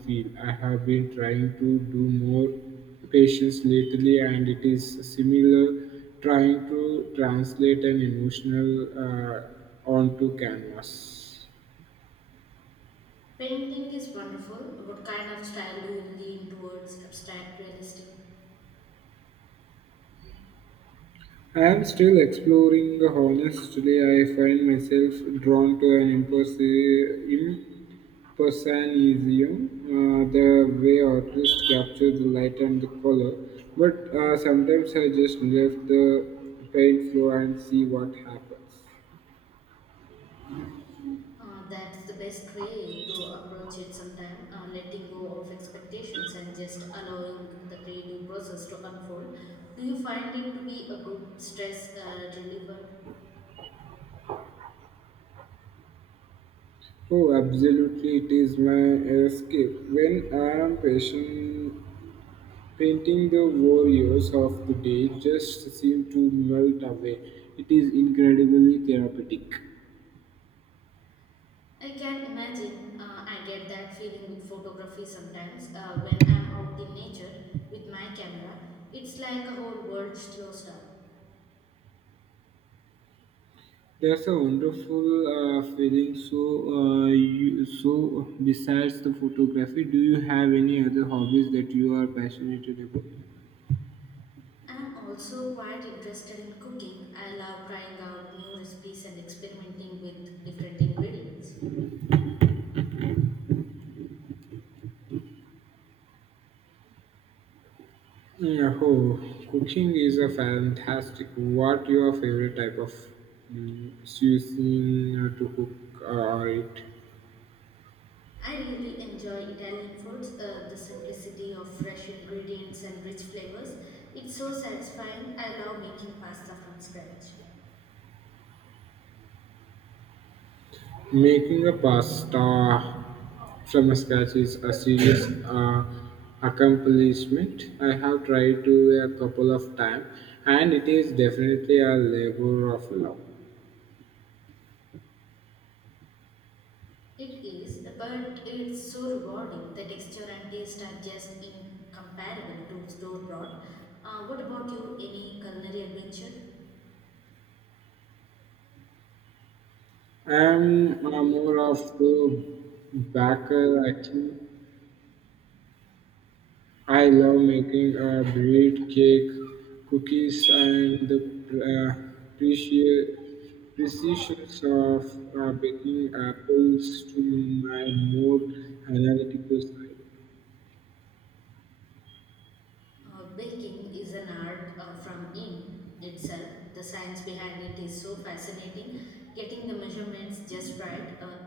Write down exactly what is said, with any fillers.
feel. I have been trying to do more patience lately, and it is similar trying to translate an emotional uh, onto canvas. Painting is wonderful. What kind of style do you lean towards? Abstract, realistic? I am still exploring. Honestly, I find myself drawn to an impersi- impressionism, uh, the way artists capture the light and the color. But uh, sometimes I just let the paint flow and see what happens. Uh, that's the best way to approach it sometime, uh, letting go of expectations and just allowing the creative process to unfold. Do you find it to be a good stress uh, reliever? Oh, absolutely! It is my escape when I am patient. Painting the warriors of the day just seem to melt away. It is incredibly therapeutic. I can imagine. Uh, I get that feeling with photography sometimes uh, when I'm out in nature with my camera. It's like a whole world slows down. That's a wonderful uh, feeling. So, uh, you, so besides the photography, do you have any other hobbies that you are passionate about? I'm also quite interested in cooking. I love trying out new recipes and experimenting with different ingredients. Yeah, oh, cooking is a fantastic. What your favorite type of mm, cuisine uh, to cook uh, it? I really enjoy Italian foods, uh, the simplicity of fresh ingredients and rich flavors. It's so satisfying. I love making pasta from scratch. Making a pasta from scratch is a serious uh, accomplishment. I have tried to a couple of times, and it is definitely a labor of love. It is, but it's so rewarding. The texture and taste are just incomparable to store bought. Uh, what about you? Any culinary adventure? I am uh, more of the baker. I think I love making a bread cake, cookies, and the uh, preci- precisions of uh, baking apples to my more analytical side. Uh, baking is an art uh, from in itself. The science behind it is so fascinating. Getting the measurements just right. Uh,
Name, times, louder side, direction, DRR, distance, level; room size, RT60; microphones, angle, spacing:
voice 1, 0.0-2.5 3.1-5.7 6.2-9.5 9.9-11.4 21.5-27.6 28.4-33.4 33.8-36.2 36.7-38.4 40.5-41.2 43.0-43.3 46.1-46.3 53.6-53.7 54.3-54.7 57.1-61.7 62.0-62.1 62.8-67.2 67.7-69.1 69.5-69.6 76.2-76.4 77.5-77.6 84.0-93.0 93.7-93.8 100.8-101.1 101.6-103.6 104.0-104.1 104.5-104.6 105.1-105.2 108.4-109.2 109.5-112.9 113.5-115.7 116.0-116.6 121.0-121.2 130.9-133.1 133.4-135.9 136.4-140.0 140.4-143.1 160.3-162.4 162.9-164.3 166.9-169.3 169.9-172.0 172.4-173.2 173.8-175.0 175.3-178.5 178.9-179.6, right 10 dB, 75° right, 15 dB, 0.4 m, -23 dB
voice 2, 13.4-18.1 41.3-52.9 71.8-80.9 94.7-101.5 118.4-127.3 147.2-156.4 182.8-185.7 186.0-191.3, left 1 dB, 45° left, -4 dB, 3.4 m, -39 dB
16.0 x 8.6 x 5.3 m, 2.1 s
wide cardioid pair, 160°, 10 cm